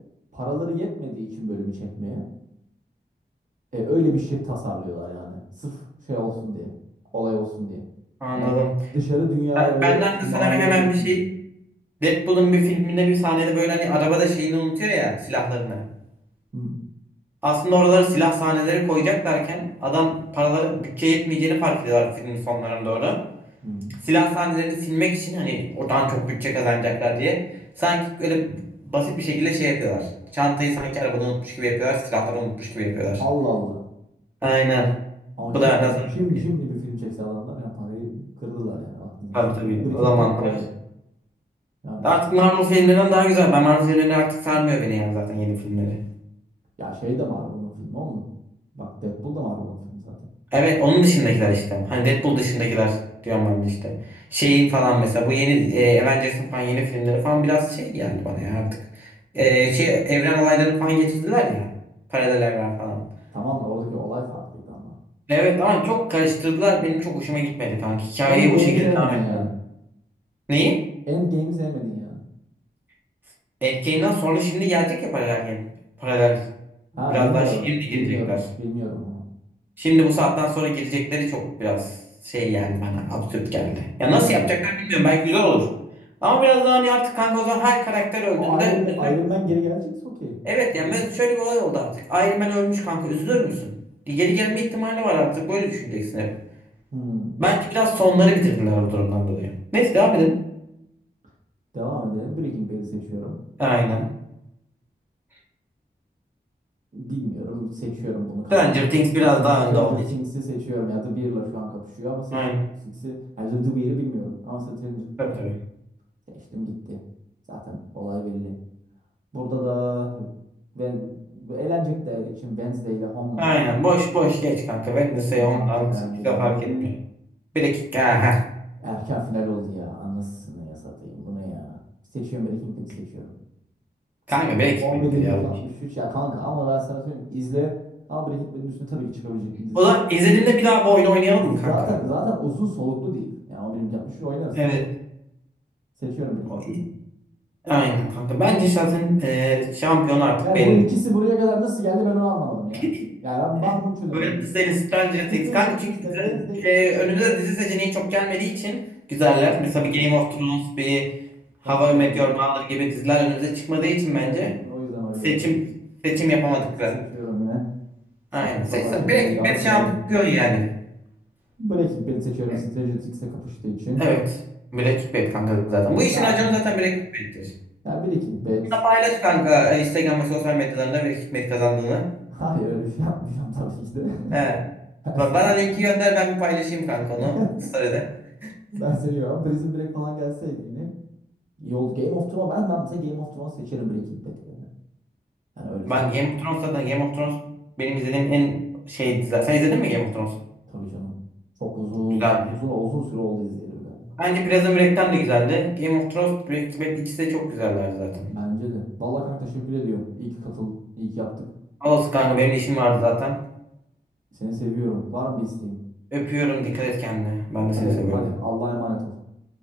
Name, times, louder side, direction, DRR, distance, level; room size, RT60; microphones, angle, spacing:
voice 1, 0.3-2.2 3.7-6.7 7.1-7.8 8.3-8.5 8.9-11.1 16.5-16.7 23.6-24.0 33.2-33.8 35.4-40.6 41.8-42.0 46.8-48.2 48.7-50.1 63.3-64.9 68.3-69.5 71.1-72.2 77.0-77.6 77.9-79.2 84.1-84.4 88.4-89.9 90.2-90.3 90.8-90.9 96.9-97.4 101.7-103.3 106.9-108.6 109.3-112.5 113.0-115.3 116.5-117.0 117.5-118.5 119.3-120.3 120.7-123.4 125.3-126.9 128.8-131.8 132.1-132.8 133.1-133.3 134.8-137.7 138.1-139.8 141.4-144.6 146.0-146.8 150.4-152.9 153.2-154.5 155.4-156.8 159.3-159.5 159.8-160.1 161.6-162.2 164.2-165.4 166.3-166.6 166.9-167.7 168.4-168.5 168.8-170.0 171.6-174.0 176.1-176.5 177.8-178.7 182.3-184.4 185.0-185.5 187.2-187.5 188.7-190.9 191.6-194.6 195.6-195.9 200.7-201.1 201.6-204.0 208.2-211.3 214.4-215.7 217.8-219.1, equal, 45° right, -2 dB, 0.7 m, -26 dB
voice 2, 8.2-8.7 9.6-11.2 12.0-15.8 17.4-23.2 24.0-27.4 27.8-28.6 28.8-33.2 34.4-34.9 35.5-36.1 39.3-40.5 42.0-46.0 50.5-53.0 53.2-58.7 59.0-61.7 62.1-63.0 65.3-69.2 70.5-70.8 73.6-75.6 76.0-76.4 77.1-78.4 79.8-82.0 82.2-85.7 86.2-89.1 90.4-93.7 94.1-96.3 97.4-100.4 103.6-104.1 108.5-109.9 112.3-112.6 115.2-115.5 123.4-125.9 126.2-126.9 127.5-128.4 134.3-134.8 135.1-135.4 139.7-141.7 144.6-144.8 146.5-146.8 147.6-150.8 154.1-158.8 159.1-161.1 161.6-164.5 165.2-165.6 166.0-167.0 168.3-170.7 174.0-174.2 174.7-177.5 178.8-182.1 184.3-184.6 185.2-187.4 187.7-188.0 188.4-188.5 195.9-197.3 197.8-198.5 198.9-200.3 202.1-202.5 204.2-208.3 211.8-213.4 216.1-218.2, equal, 10° right, -4 dB, 0.7 m, -21 dB
2.4 x 2.4 x 2.4 m, 0.77 s
wide cardioid pair, 80°, 18 cm